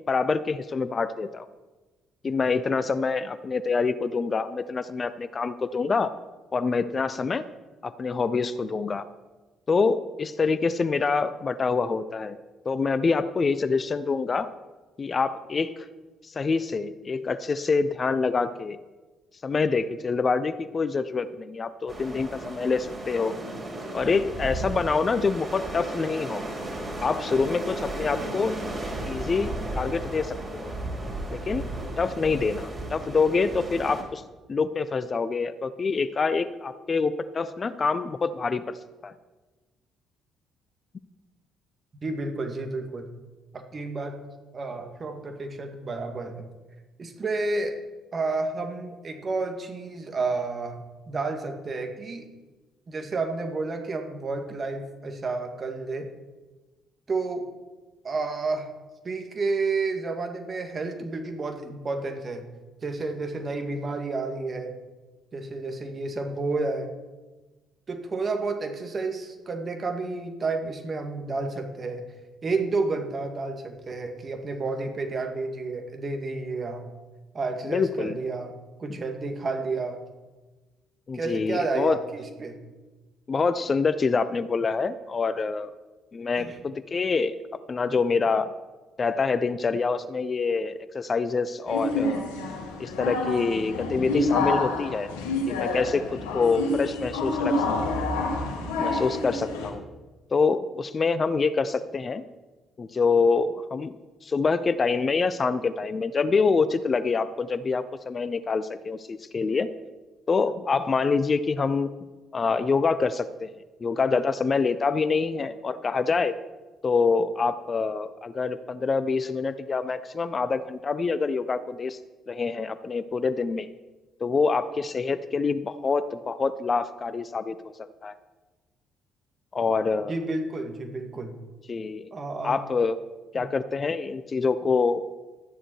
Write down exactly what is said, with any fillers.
बराबर के हिस्सों में बांट देता हूँ कि मैं इतना समय अपने तैयारी को दूंगा, मैं इतना समय अपने काम को दूंगा और मैं इतना समय अपने हॉबीज को दूंगा। तो इस तरीके से मेरा बटा हुआ होता है। तो मैं भी आपको यही सजेशन दूंगा कि आप एक सही से, एक अच्छे से ध्यान लगा के समय देके, जल्दबाजी की कोई ज़रूरत नहीं, आप दो तीन दिन का समय ले सकते हो। और एक ऐसा बनाओ ना जो बहुत टफ नहीं हो। आप शुरू में कुछ अपने आप को इजी टारगेट दे सकते हो, लेकिन टफ नहीं देना। टफ दोगे तो फिर आप उस लूप में फंस जाओगे, क्योंकि तो एकाएक आपके ऊपर टफ ना काम बहुत भारी पड़ सकता है। जी बिल्कुल, जी बिल्कुल, आपकी बात सौ प्रतिशत बराबर है। इसमें आ, हम एक और चीज डाल सकते हैं कि जैसे आपने बोला कि हम वर्क लाइफ ऐसा कर ले, तो अभी के ज़माने में हेल्थ भी बहुत इम्पोर्टेंट है। जैसे जैसे नई बीमारी आ रही है, जैसे जैसे ये सब हो रहा है, तो थोड़ा बहुत एक्सरसाइज करने का भी टाइम इसमें हम डाल सकते हैं। एक दो घंटा डाल सकते हैं कि अपने बॉडी पे ध्यान दीजिए, दे दीजिए आप, एक्सरसाइज कर बिल्कुल लिया, कुछ हेल्दी खा लिया। कैसे, क्या जी। राय है आपकी बहुत इस पे? बहुत सुंदर चीज़ आपने बोला है। और अ, मैं खुद के अपना जो मेरा रहता है दिनचर्या, उसमें ये एक्सरसाइजेस और अ, इस तरह की गतिविधि शामिल होती है कि मैं कैसे खुद को फ्रेश महसूस रख सकता हूँ, महसूस कर सकता हूँ। तो उसमें हम ये कर सकते हैं, जो हम सुबह के टाइम में या शाम के टाइम में, जब भी वो उचित लगे आपको, जब भी आपको समय निकाल सके उस चीज़ के लिए, तो आप मान लीजिए कि हम अ, योगा कर सकते हैं। योगा ज़्यादा समय लेता भी नहीं है, और कहा जाए तो आप अ, अगर पंद्रह बीस मिनट या मैक्सिमम आधा घंटा भी अगर योगा को दे रहे हैं अपने पूरे दिन में, तो वो आपके सेहत के लिए बहुत बहुत लाभकारी साबित हो सकता है। और जी अ, बिल्कुल, जी बिल्कुल। जी, आ, आप अ, क्या करते हैं इन चीज़ों को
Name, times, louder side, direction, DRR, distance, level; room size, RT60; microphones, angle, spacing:
voice 1, 0.1-1.5 2.2-6.1 6.5-7.4 7.8-9.1 9.7-12.4 12.6-14.5 15.0-15.9 16.2-18.8 19.4-23.3 23.9-26.4 27.0-28.6 29.0-30.7 31.3-31.7 32.0-34.2 34.5-38.8 39.0-39.1 77.6-78.2 81.1-82.0 83.3-85.7 86.1-87.4 87.7-88.5 89.0-92.2 92.8-95.1 95.5-98.0 98.8-99.8 100.3-102.2 102.8-104.0 104.2-109.7 110.3-111.9 112.3-113.5 113.8-116.4 116.8-122.0 122.3-123.7 124.2-128.1 129.5-130.1 131.7-132.1 132.4-133.0 133.3-135.1, left 4 dB, 35° left, 14 dB, 0.6 m, -26 dB
sound 1, 21.9-34.0, right 1 dB, 20° right, 4.1 m, -34 dB
voice 2, 42.0-43.1 43.5-44.2 44.5-46.5 47.0-47.7 48.1-50.8 51.1-52.3 52.9-56.1 57.1-57.5 58.0-58.7 59.0-62.5 62.8-64.7 65.3-66.9 67.9-72.1 72.4-76.8 77.3-78.5 78.8-80.0 81.1-82.6 86.4-86.6 130.1-131.4 132.1-132.6 133.4-133.5, right 3 dB, 35° right, 5 dB, 2.2 m, -30 dB
sound 2, 91.7-99.7, left 2 dB, 70° left, 1.9 m, -28 dB
13.5 x 10.0 x 4.7 m, 1.2 s
figure-of-eight pair, 45°, 0 cm